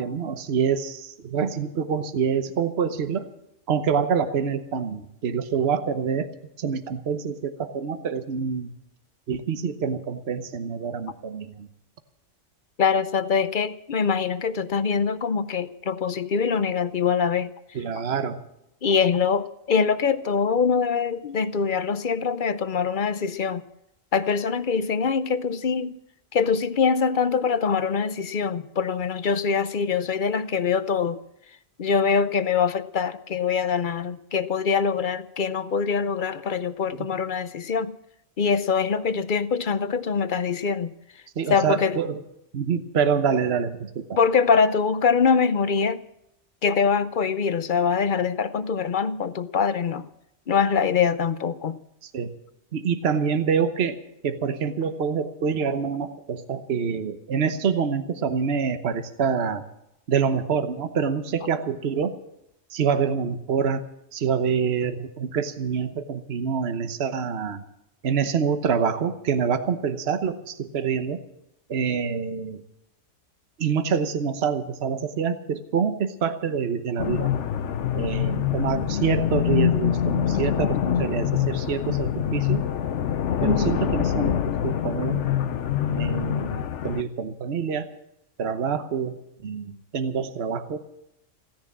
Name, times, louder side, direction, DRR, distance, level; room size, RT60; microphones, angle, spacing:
voice 1, 0.0-3.3 3.7-6.3 6.6-8.7 9.3-11.7 17.7-18.4 37.0-37.1 41.4-42.2 42.5-44.2 52.0-52.3 52.7-54.0 54.2-59.6 60.1-62.2 62.7-63.8 64.1-67.6 68.0-71.2 71.7-72.6 73.6-77.4 77.9-82.6 83.4-85.2 85.9-87.9 88.4-90.8, right 6 dB, 60° right, 9 dB, 1.2 m, -26 dB
voice 2, 12.8-17.5 18.8-23.6 24.1-26.0 26.3-31.2 31.8-37.9 38.4-40.9 41.5-42.0 44.2-46.0 46.6-50.1 50.5-51.8, left 6 dB, 50° left, 13 dB, 0.7 m, -23 dB
sound 1, 77.0-87.0, left 9 dB, 75° left, 1.1 m, -25 dB
16.5 x 10.5 x 7.4 m, 0.82 s
omnidirectional pair, 1.3 m